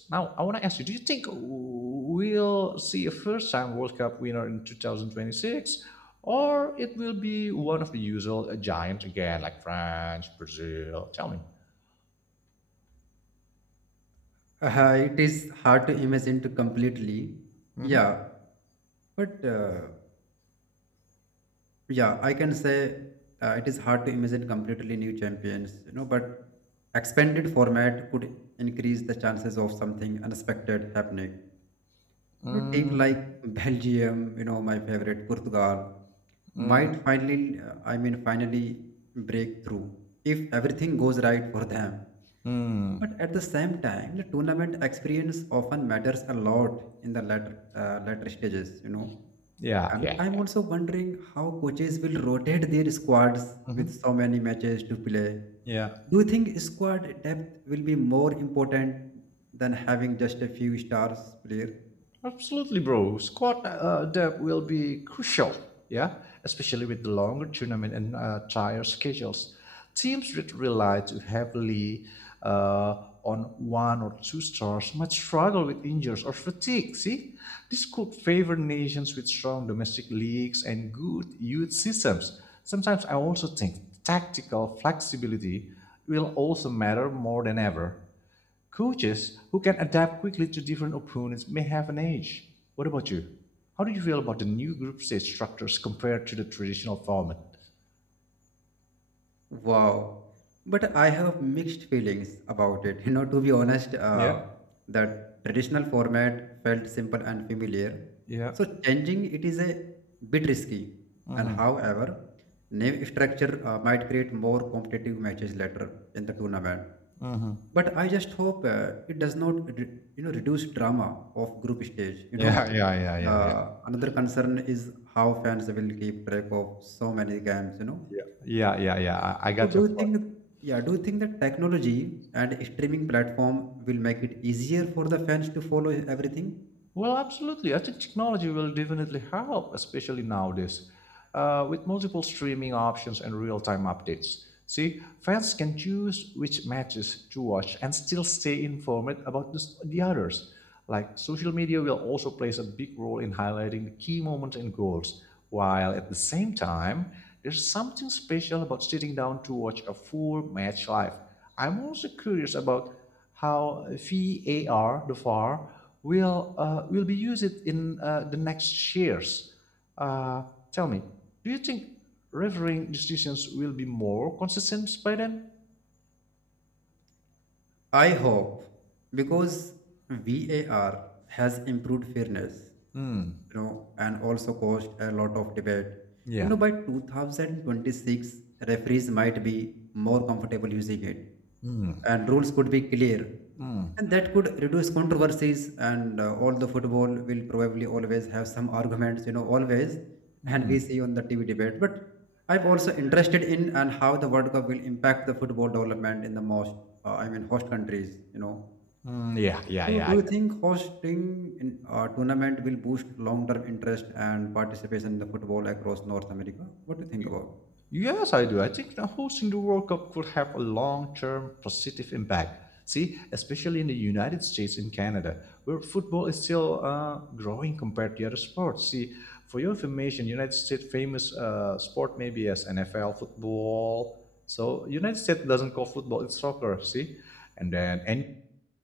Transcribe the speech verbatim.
Now, I want to ask you: do you think we'll see a first-time World Cup winner in two thousand twenty-six, or it will be one of the usual uh, giants again, like France, Brazil? Tell me. Uh, it is hard to imagine to completely. Hmm. Yeah, but uh, yeah, I can say uh, it is hard to imagine completely new champions, you know, but expanded format could increase the chances of something unexpected happening. You know, team Mm, like Belgium, you know, my favorite Portugal, might mm, finally, uh, I mean, finally break through if everything goes right for them. mm. But at the same time, the tournament experience often matters a lot in the latter uh, latter stages, you know. Yeah, And yeah, I'm yeah. also wondering how coaches will rotate their squads with Mhm. so many matches to play. Yeah. Do you think squad depth will be more important than having just a few stars player? Absolutely, bro. Squad uh, depth will be crucial, yeah, especially with the longer tournament and uh, tighter schedules. Teams that rely too heavily uh, on one or two stars might struggle with injuries or fatigue. See, this could favor nations with strong domestic leagues and good youth systems. Sometimes I also think tactical flexibility will also matter more than ever. Coaches who can adapt quickly to different opponents may have an edge. What about you? How do you feel about the new group stage structures compared to the traditional format? Wow. But I have mixed feelings about it. You know, to be honest, uh, Yeah, that traditional format felt simple and familiar. yeah. So changing it is a bit risky. And Mhm. however, name structure uh, might create more competitive matches later in the tournament. But I just hope uh, it does not, re- you know, reduce drama of group stage. You know, Yeah, yeah, yeah, yeah, yeah. uh, another concern is how fans will keep track of so many games. You know, Yeah, yeah, yeah, yeah. I, I so got do your you point. think, yeah, do you think that technology and streaming platform will make it easier for the fans to follow everything? Well, absolutely. I think technology will definitely help, especially nowadays, uh, with multiple streaming options and real-time updates. See, fans can choose which matches to watch and still stay informed about this, the others. Like social media will also plays a big role in highlighting the key moments and goals, while at the same time, there's something special about sitting down to watch a full match live. I'm also curious about how V A R, the V A R, will uh, will be used in uh, the next years. Uh, tell me, do you think refereeing decisions will be more consistent by then? I hope because V A R has improved fairness, you know, and also caused a lot of debate. You Yeah. know, by two thousand twenty-six, referees might be more comfortable using it, and rules could be clear, and that could reduce controversies. And uh, all the football will probably always have some arguments, you know, always, and we see on the T V debate. But I'm also interested in and how the World Cup will impact the football development in the most, uh, I mean, host countries, you know. Mm, yeah, yeah, So, do yeah. you think hosting in a tournament will boost long-term interest and participation in the football across North America? What do you think about? Yes, I do. I think that hosting the World Cup could have a long-term positive impact. See, especially in the United States and Canada, where football is still uh, growing compared to other sports. See, for your information, United States famous uh, sport maybe as N F L football. So United States doesn't call football; it's soccer. See, and then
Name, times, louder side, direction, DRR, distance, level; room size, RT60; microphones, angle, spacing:
voice 1, 0.0-11.4 17.8-18.0 32.4-33.0 36.6-36.9 42.4-43.0 49.6-50.2 53.7-53.9 55.7-55.9 62.2-65.6 65.9-73.0 73.2-83.7 84.0-85.6 86.1-87.9 88.7-92.4 92.8-93.2 93.8-97.4 104.1-104.3 108.3-108.5 111.3-111.6 117.2-117.6 122.4-123.5 128.1-130.1 137.0-144.4 144.7-150.4 150.9-155.1 155.5-161.1 161.6-162.8 163.4-165.6 166.0-169.4 170.0-170.4 170.7-171.0 171.4-171.8 172.3-175.4 179.3-179.4 182.9-183.3 186.3-186.5 191.6-192.0 193.6-193.9 200.4-200.8 209.0-210.2 217.2-217.3 217.9-222.5 222.9-234.1 234.5-238.2, left 1 dB, 15° left, 11 dB, 0.5 m, -29 dB
voice 2, 14.6-17.3 17.8-18.2 19.2-19.9 21.9-22.9 23.4-26.2 26.9-28.3 28.6-30.4 30.7-31.4 32.5-33.2 33.4-35.9 36.6-38.8 39.1-39.9 40.2-42.0 43.0-46.7 47.0-47.4 47.7-49.1 49.9-53.4 53.7-55.4 56.1-57.4 57.7-59.0 59.6-61.2 61.4-61.7 99.5-100.1 100.7-104.4 104.9-105.1 105.4-106.3 106.6-108.0 108.8-109.8 110.2-110.9 111.4-112.2 112.7-115.9 116.1-116.8 117.7-119.9 120.2-122.6 123.2-128.0 129.6-130.2 130.6-136.5 177.9-178.5 179.1-179.6 180.1-181.0 181.3-182.5 183.5-185.8 186.4-188.2 188.6-189.7 189.9-191.1 192.0-193.3 194.0-199.9 200.5-201.9 202.5-206.7 207.0-208.6 209.9-217.5, right 3 dB, 90° right, 10 dB, 0.8 m, -27 dB
12.0 x 8.3 x 4.4 m, 0.71 s
head